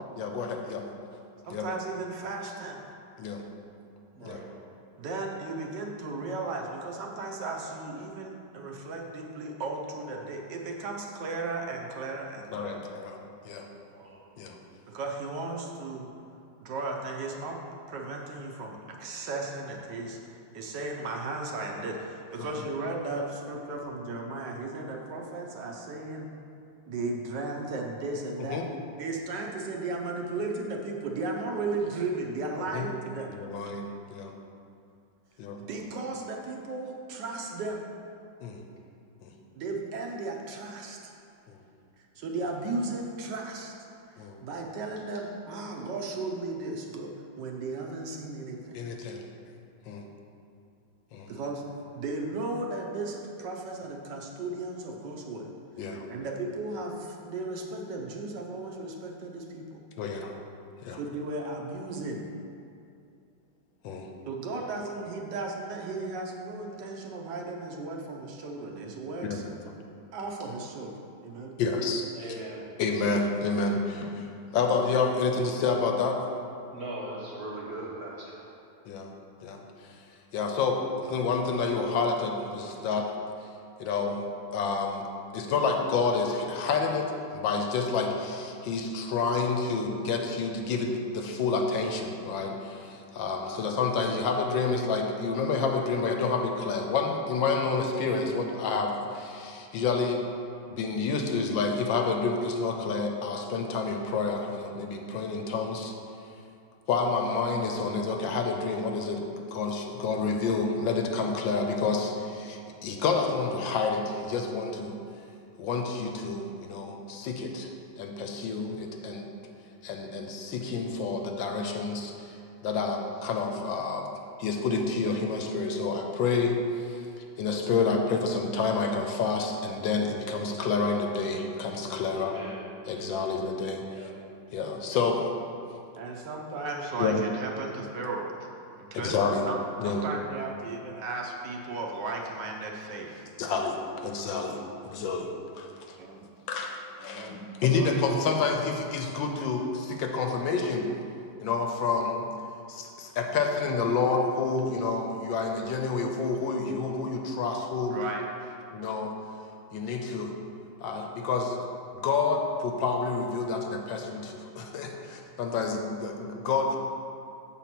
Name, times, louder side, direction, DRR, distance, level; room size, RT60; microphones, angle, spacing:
voice 1, 0.2-0.8 1.5-1.7 3.2-3.4 4.2-4.4 12.5-13.2 13.4-13.7 14.4-14.6 22.5-22.6 28.4-28.6 32.7-32.9 33.3-34.3 35.4-35.6 38.4-38.6 39.2-39.3 44.2-44.5 48.7-49.3 49.9-50.0 51.1-51.3 55.8-56.0 60.0-60.3 60.8-61.0 63.8-64.1 69.2-69.4 71.6-72.1 72.8-76.2 78.9-79.1 79.4-79.6 80.3-83.1 83.8-84.2 84.5-85.0 85.3-100.3 100.7-105.9 106.9-114.9 115.6-117.7 118.0-119.3 119.8-122.4 122.6-124.0 124.4-127.0 127.4-132.3 132.9-133.8 134.5-135.3 137.0-137.2 138.9-139.5 139.8-140.1 143.4-144.6 144.8-146.0 146.5-150.9 151.4-152.3 152.7-158.0 158.7-159.1 159.7-160.3 160.8-161.7 161.9-166.8, left 4 dB, 80° left, 3 dB, 1.4 m, -29 dB
voice 2, 1.5-2.8 5.0-12.8 14.9-16.1 16.6-17.6 17.9-26.3 26.9-28.6 29.0-33.3 35.6-37.8 39.6-41.1 42.2-43.7 44.2-48.8 51.3-51.6 51.9-55.5 55.8-59.8 60.9-62.3 64.2-69.4 70.1-71.0 71.2-71.5 136.0-138.3 138.8-139.2 139.5-143.3 146.0-146.3 147.0-147.4 147.7-147.9 148.2-148.4 157.9-158.5, right 3 dB, 70° right, 1 dB, 1.3 m, -35 dB
voice 3, 4.1-4.5 13.9-14.2 35.7-35.9 64.5-65.1 66.9-67.0 72.1-73.1 76.7-78.4 93.3-93.7 122.3-122.5 132.1-132.6 132.8-133.3 133.8-134.2, right 1 dB, 40° right, -4 dB, 1.1 m, -42 dB
7.2 x 4.2 x 5.9 m, 2.5 s
omnidirectional pair, 2.1 m